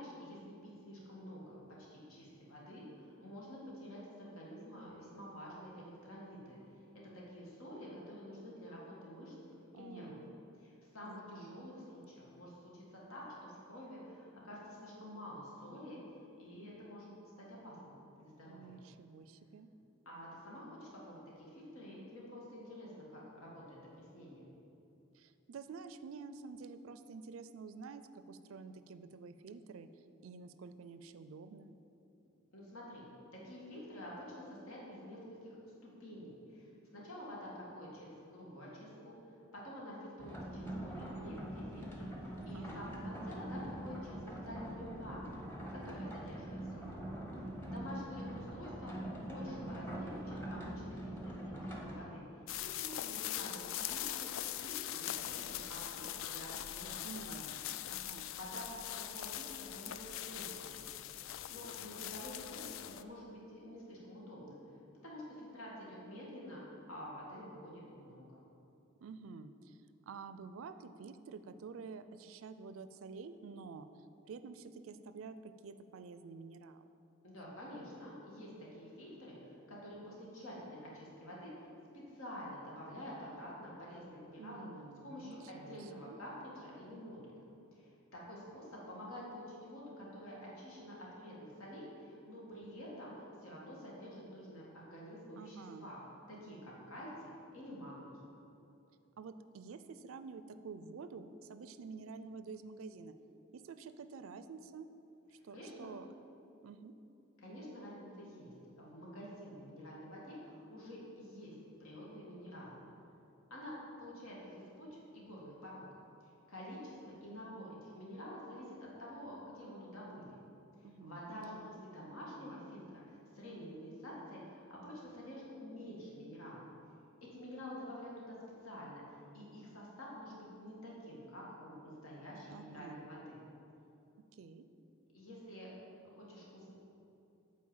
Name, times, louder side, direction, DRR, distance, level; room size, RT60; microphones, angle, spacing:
voice 1, 0.0-6.6 7.0-9.3 9.7-10.2 10.6-16.0 16.4-18.8 20.1-24.5 32.5-35.7 36.0-45.3 45.7-46.9 47.6-52.2 52.6-57.5 58.3-58.8 59.1-61.1 61.5-62.7 63.0-64.6 65.0-68.4 77.2-81.7 81.9-84.6 85.0-87.4 87.7-96.0 96.3-97.1 97.5-98.2 105.3-105.9 107.4-111.5 111.8-112.8 113.5-115.8 116.2-120.4 121.0-126.7 127.3-128.4 128.6-129.0 129.3-133.4 135.1-135.7 136.0-136.7, equal, 85° left, -5 dB, 2.0 m, -49 dB
voice 2, 9.7-10.4 11.1-11.7 18.5-19.7 25.1-29.9 30.2-31.7 42.5-42.9 47.7-48.0 57.0-57.6 57.9-58.3 69.0-69.8 70.1-73.9 74.3-76.8 84.4-86.2 95.4-95.9 99.2-103.1 103.5-104.9 105.3-106.1 106.6-106.9 120.8-121.8 132.5-133.1 134.3-134.7, right 4 dB, 75° right, 12 dB, 0.4 m, -49 dB
sound 1, 40.2-52.0, right 1 dB, 10° left, 0.9 m, -44 dB
sound 2, 52.5-63.0, left 12 dB, 65° left, 0.3 m, -42 dB
8.4 x 4.5 x 7.2 m, 2.8 s
head